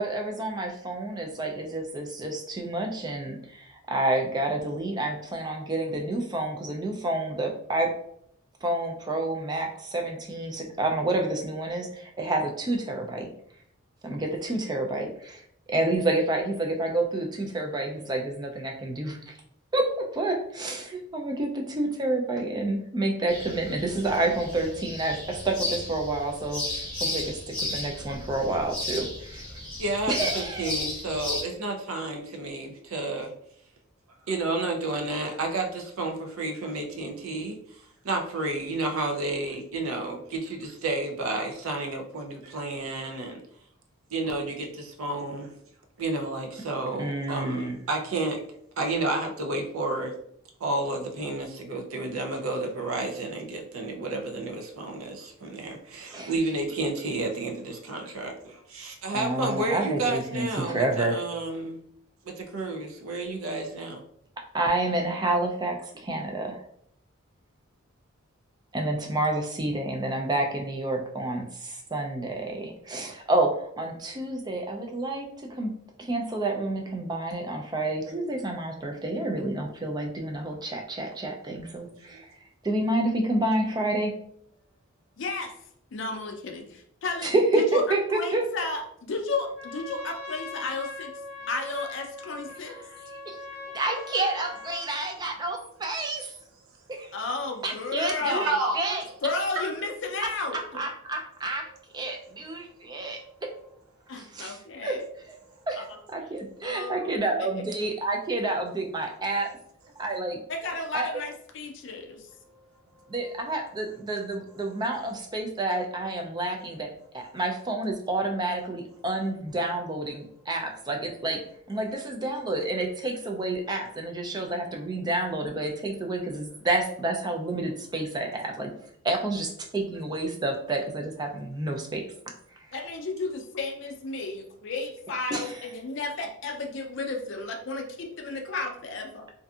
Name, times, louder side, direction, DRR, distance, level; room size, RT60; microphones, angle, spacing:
voice 1, 0.0-7.9 8.6-13.3 14.0-15.4 15.7-19.3 19.7-27.4 27.7-29.4 30.1-30.7 47.0-47.8 56.1-56.3 59.1-61.2 64.5-66.6 68.7-75.7 76.0-82.3 82.6-84.1 87.2-88.4 93.3-93.4 93.7-96.3 97.6-99.0 100.2-101.7 101.9-103.5 104.1-105.0 105.3-105.4 105.7-105.8 106.1-109.5 110.0-110.4 110.9-111.1 113.1-121.4 121.7-128.7 129.0-132.0 135.3-135.5, right 2 dB, 20° right, 2 dB, 0.3 m, -29 dB
sound 1, 23.3-31.4, left 2 dB, 5° left, 0.7 m, -34 dB
voice 2, 29.8-33.3 34.3-37.6 38.0-43.4 44.1-45.5 46.0-48.4 48.8-50.1 50.6-61.8 62.2-64.0 78.0-78.1 82.1-82.2 98.2-99.0 99.6-99.7, right 2 dB, 85° right, 3 dB, 0.5 m, -31 dB
voice 3, 85.2-85.5 85.9-87.8 88.1-91.1 91.5-92.7 97.1-98.6 99.2-100.6 104.1-105.0 105.7-105.8 106.6-107.6 110.5-112.3 132.7-139.3, left 3 dB, 55° left, 3 dB, 0.4 m, -33 dB
Trumpet, 89.4-94.9, left 3 dB, 50° right, 1.2 m, -41 dB
2.6 x 2.5 x 2.3 m, 0.69 s
head